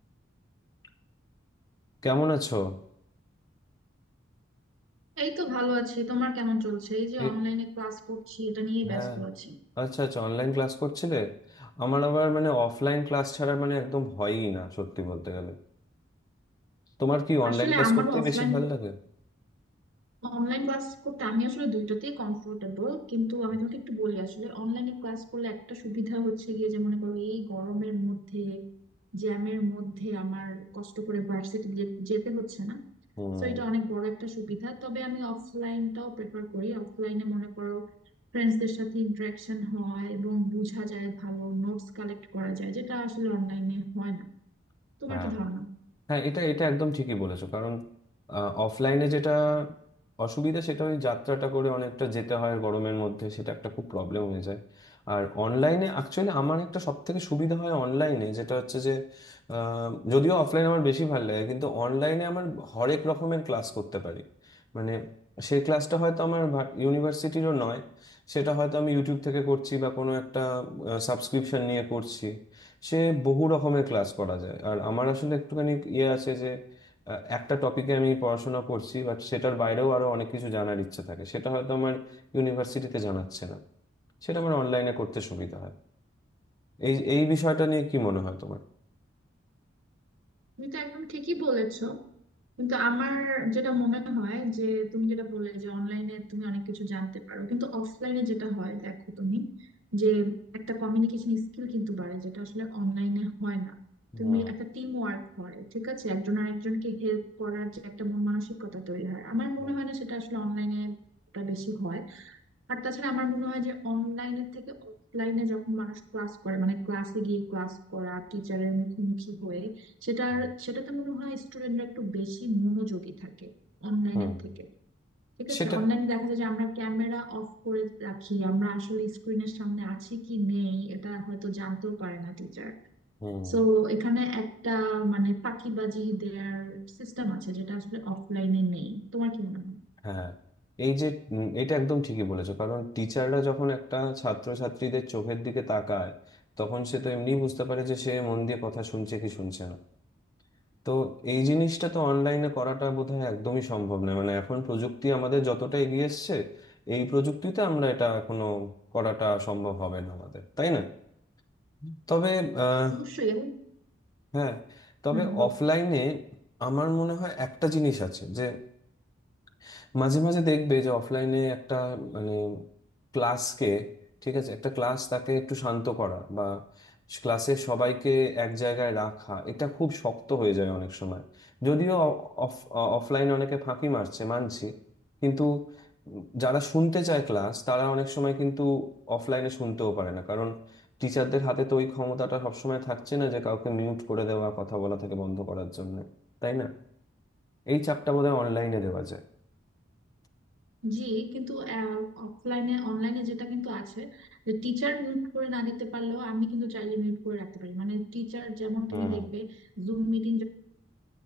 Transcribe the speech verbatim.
কেমন আছো? এই তো ভালো আছি। তোমার কেমন চলছে? এই যে এই অনলাইনে ক্লাস করছি, এটা নিয়েই হ্যাঁ। ব্যস্ত আছি। আচ্ছা আচ্ছা, অনলাইন ক্লাস করছিলে? আমার আবার মানে অফলাইন ক্লাস ছাড়া মানে একদম হয়ই না, সত্যি বলতে গেলে। তোমার কি অনলাইন আসলে ক্লাস আমারও করতে বেশি অফলাইন ভালো লাগে? অনলাইন ক্লাস করতে আমি আসলে দুইটাতেই কমফোর্টেবল, কিন্তু আমি তোমাকে একটু বলি, আসলে অনলাইনে ক্লাস করলে একটা সুবিধা হচ্ছে গিয়ে যে মনে করো এই গরমের মধ্যে, জ্যামের মধ্যে আমার কষ্ট করে ভার্সিটি যেতে হচ্ছে না। তো হুম। এটা অনেক বড় একটা সুবিধা। তবে আমি অফলাইনটাও প্রেফার করি। অফলাইনে মনে করো ফ্রেন্ডসদের সাথে ইন্টারাকশন হয় এবং বোঝা যায়, ভালো নোটস কালেক্ট করা যায়, যেটা আসলে অনলাইনে হয় না। তোমার কি হ্যাঁ ধারণা? হ্যাঁ, এটা এটা একদম ঠিকই বলেছো। কারণ অফলাইনে যেটা অসুবিধা, সেটা ওই যাত্রাটা করে অনেকটা যেতে হয় গরমের মধ্যে, সেটা একটা খুব প্রবলেম হয়ে যায়। আর অনলাইনে অ্যাকচুয়ালি আমার একটা সব থেকে সুবিধা হয় অনলাইনে, যেটা হচ্ছে যে আহ, যদিও অফলাইন আমার বেশি ভালো লাগে, কিন্তু অনলাইনে আমার হরেক রকমের ক্লাস করতে পারি। মানে সেই ক্লাসটা হয়তো আমার ইউনিভার্সিটিরও নয়, সেটা হয়তো আমি ইউটিউব থেকে করছি বা কোনো একটা সাবস্ক্রিপশন নিয়ে করছি। সে বহু রকমের ক্লাস করা যায়। আর আমার আসলে একটুখানি ইয়ে আছে যে আহ, একটা টপিকে আমি পড়াশোনা করছি, বাট সেটার বাইরেও আরো অনেক কিছু জানার ইচ্ছে থাকে, সেটা হয়তো আমার ইউনিভার্সিটিতে জানাচ্ছে না, সেটা আমার অনলাইনে করতে সুবিধা হয়। এই এই বিষয়টা নিয়ে কি মনে হয় তোমার? তুমি তো একদম ঠিকই বলেছো, কিন্তু আমার যেটা মনে হয় যে তুমি যেটা বললে যে অনলাইনে তুমি অনেক কিছু জানতে পারো, কিন্তু অফলাইনে যেটা হয় দেখো তুমি, যে একটা কমিউনিকেশন স্কিল কিন্তু বাড়ে, যেটা আসলে অনলাইনে হয় না। তুমি হুম। একটা টিম ওয়ার্ক হয়, ঠিক আছে, একজন আরেকজনকে হেল্প করার যে একটা মন মানসিকতা তৈরি হয়, আমার মনে হয় না সেটা আসলে অনলাইনে বেশি হয়। আর তাছাড়া আমার মনে হয় যে অনলাইনের থেকে অফলাইনে যখন মানুষ ক্লাস করে, মানে ক্লাসে গিয়ে ক্লাস করা, টিচারের মুখোমুখি হয়ে, সেটার সেটাতে মনে হয় স্টুডেন্টরা একটু বেশি মনোযোগী থাকে হুম। অনলাইনের থেকে। ঠিক আছে, সেটা অনলাইনে দেখা যায় যে আমরা ক্যামেরা অফ করে রাখি, আমরা আসলে স্ক্রিনের সামনে আছি কি নেই এটা হয়তো জানতেও পারে না টিচার। হুম। সো এখানে একটা মানে ফাঁকিবাজি দেওয়ার সিস্টেম আছে, যেটা আসলে অফলাইনে নেই। তোমার কি মনে হয়? হ্যাঁ, এই যে উম, এটা একদম ঠিকই বলেছো। কারণ টিচাররা যখন একটা ছাত্রছাত্রীদের চোখের দিকে তাকায়, তখন সে তো এমনি বুঝতে পারে যে সে মন দিয়ে কথা শুনছে কি শুনছে না। তো এই জিনিসটা তো অনলাইনে করাটা বোধহয় একদমই সম্ভব নয়। মানে এখন প্রযুক্তি আমাদের যতটা এগিয়ে এসছে, এই প্রযুক্তিতে আমরা এটা এখনো করাটা সম্ভব হবে না আমাদের, তাই না? তবে আহ, অবশ্যই। এবং হ্যাঁ, তবে হুম, বল। অফলাইনে আমার মনে হয় একটা জিনিস আছে যে মাঝে মাঝে দেখবে যে অফলাইনে একটা মানে ক্লাসকে, ঠিক আছে, একটা ক্লাস তাকে একটু শান্ত করা বা ক্লাসের সবাইকে এক জায়গায় রাখা, এটা খুব শক্ত হয়ে যায় অনেক সময়। যদিও অফ অফলাইনে অনেকে ফাঁকি মারছে, মানছি, কিন্তু যারা শুনতে চায় ক্লাস, তারা অনেক সময় কিন্তু অফলাইনে শুনতেও পারে না। কারণ টিচারদের হাতে তো ওই ক্ষমতাটা সবসময় থাকছে না যে কাউকে মিউট করে দেওয়া, কথা বলা থেকে বন্ধ করার জন্য, তাই না? এই চাপটা বোধহয় অনলাইনে দেওয়া যায়। জি, কিন্তু অফলাইনে অনলাইনে যেটা কিন্তু আছে, যে টিচার মিউট করে না দিতে পারলেও আমি কিন্তু চাইলে মিউট করে রাখতে পারি। মানে টিচার যেমন তুমি হুম। দেখবে জুম মিটিং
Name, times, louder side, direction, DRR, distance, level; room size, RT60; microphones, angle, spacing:
voice 1, 2.0-2.7 7.2-7.3 8.9-9.2 9.8-15.5 17.0-18.9 33.2-33.6 45.1-45.3 46.1-47.8 48.3-49.7 50.2-64.2 64.7-65.1 65.4-76.6 77.1-82.0 82.3-83.6 84.2-85.7 86.8-88.6 104.1-104.4 124.2-124.4 125.5-125.8 133.2-133.5 140.0-140.3 140.8-146.1 146.6-149.8 150.9-156.5 156.9-158.7 158.9-160.9 161.8-163.0 164.3-166.2 166.6-168.6 169.6-172.6 173.1-173.9 174.2-176.6 177.1-184.7 185.2-185.7 186.1-190.6 191.0-196.1 196.4-196.7 197.7-199.2 208.9-209.3, left 1 dB, 20° left, 8 dB, 0.5 m, -28 dB
voice 2, 5.2-9.6 17.4-18.7 20.2-28.6 29.1-32.8 33.4-37.8 38.3-44.2 45.0-45.7 90.6-92.0 92.6-99.5 99.9-103.7 104.2-110.9 111.3-112.4 112.7-123.5 123.8-124.7 125.4-132.7 133.4-139.8 162.9-163.5 165.1-165.5 200.8-209.5 209.8-210.4, equal, 90° right, 7 dB, 1.0 m, -31 dB
9.1 x 7.7 x 3.7 m, 0.71 s
head